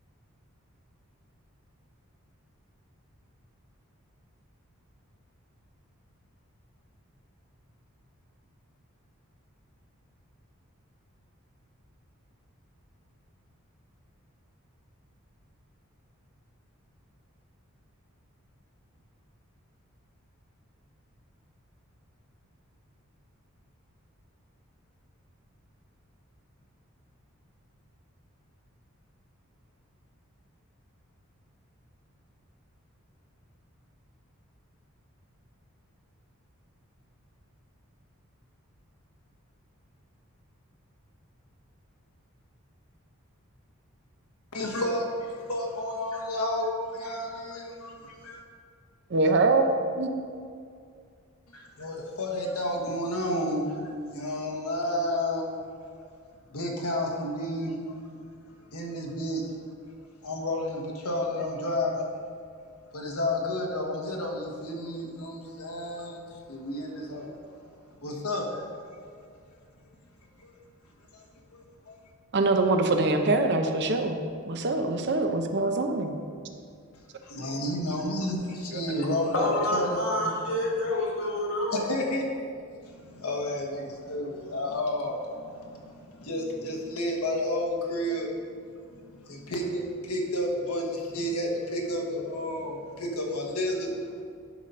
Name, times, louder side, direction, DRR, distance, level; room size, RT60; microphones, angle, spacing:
voice 1, 44.5-48.4 51.5-55.5 55.8-56.0 56.5-58.2 58.7-59.5 60.2-62.1 62.9-67.3 68.0-68.6 70.4-70.5 71.1-71.2 71.5-72.0 77.2-80.3 81.7-82.3 82.8-88.3 88.8-94.2, left 1 dB, 85° left, 0 dB, 1.3 m, -31 dB
voice 2, 49.1-49.6 50.0-50.1 72.3-74.2 74.5-76.2 78.7-78.8, right 3 dB, 50° right, 5 dB, 0.7 m, -24 dB
voice 3, 79.3-81.8, left 1 dB, 70° left, -1 dB, 1.7 m, -28 dB
10.5 x 4.0 x 5.6 m, 2.2 s
head